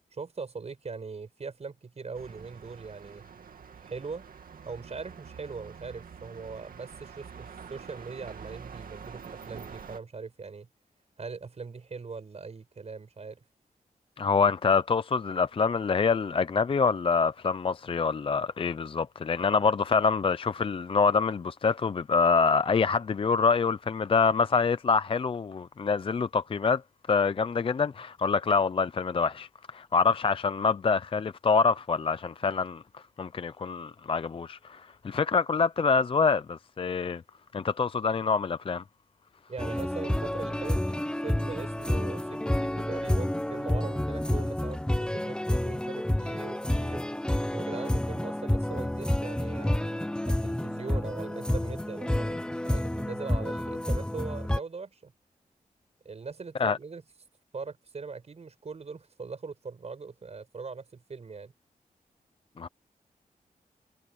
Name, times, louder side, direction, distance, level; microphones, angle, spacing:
voice 1, 0.1-3.2 3.8-4.3 4.6-10.7 11.2-13.4 39.5-47.0 47.5-55.1 56.0-57.0 57.5-61.5, right 4 dB, 45° right, 6.1 m, -41 dB
sound 1, 2.1-10.0, right 6 dB, 75° right, 2.3 m, -46 dB
voice 2, 14.2-26.8 27.1-32.8 33.2-37.2 37.5-38.8 56.6-56.8 62.6-62.7, left 5 dB, 40° left, 0.4 m, -26 dB
sound 2, 39.6-54.6, left 1 dB, 5° left, 0.9 m, -29 dB
wide cardioid pair, 125°, 15 cm